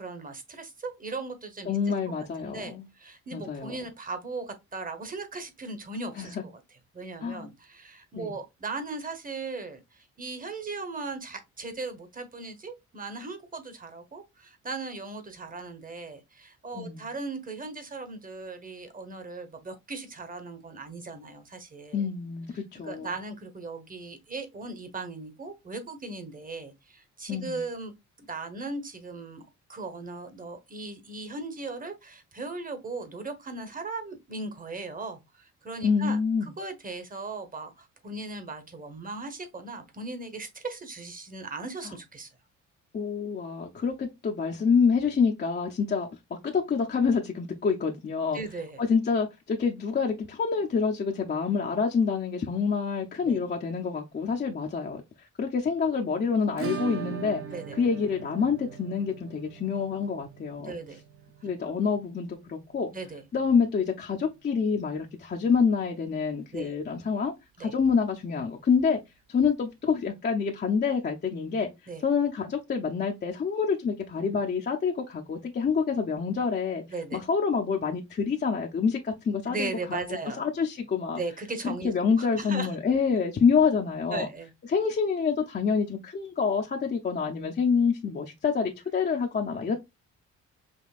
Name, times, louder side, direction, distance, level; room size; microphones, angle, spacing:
voice 1, 0.0-1.8 2.4-6.5 6.9-22.0 22.8-27.9 28.2-42.3 48.3-48.8 53.3-53.4 57.5-57.8 60.6-61.0 61.7-61.8 62.9-63.2 66.5-66.8 67.6-67.7 71.9-72.0 76.9-77.2 79.5-80.4 81.2-81.9 82.2-82.7 84.1-84.5, right 3 dB, 30° right, 1.2 m, -38 dB
voice 2, 1.7-2.9 3.3-3.7 6.2-6.4 7.2-7.5 8.2-8.3 16.7-17.0 21.9-23.1 27.3-27.6 35.8-36.5 41.8-41.9 42.9-46.1 46.4-48.4 48.8-55.0 55.4-57.4 57.7-60.7 61.4-62.9 63.3-69.0 69.3-71.7 72.0-76.8 77.1-80.0 80.4-81.2 81.6-84.3 84.7-89.7, left 5 dB, 35° left, 0.7 m, -27 dB
Acoustic guitar / Strum, 56.6-65.2 65.4-65.5 65.8-65.9 66.3-66.4 68.4-68.5 69.7-69.8, right 5 dB, 45° right, 0.7 m, -41 dB
5.3 x 2.8 x 2.4 m
cardioid pair, 90°, 30 cm